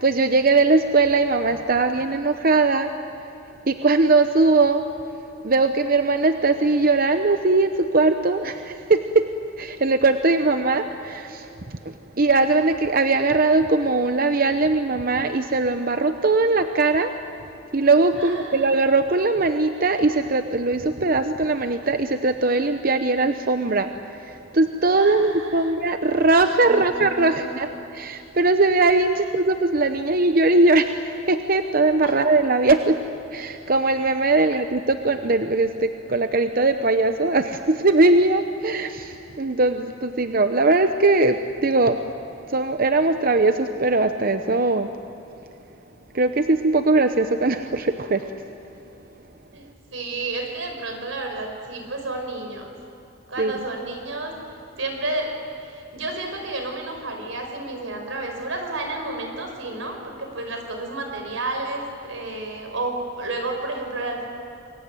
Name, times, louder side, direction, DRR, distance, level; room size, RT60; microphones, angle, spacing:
voice 1, 0.0-2.9 3.7-4.9 5.4-9.2 9.6-11.5 11.8-17.1 17.7-23.9 24.5-33.0 33.3-41.4 41.6-42.0 42.5-44.9 46.1-48.4 53.4-53.6, right 3 dB, 50° right, 8 dB, 0.9 m, -20 dB
voice 2, 18.2-18.7 25.0-25.7 26.6-27.7 32.0-32.1 34.4-34.6 49.5-52.7 53.3-54.3 54.8-55.3 55.6-64.3, right 2 dB, 90° right, 4 dB, 5.2 m, -31 dB
27.0 x 22.0 x 9.1 m, 2.8 s
head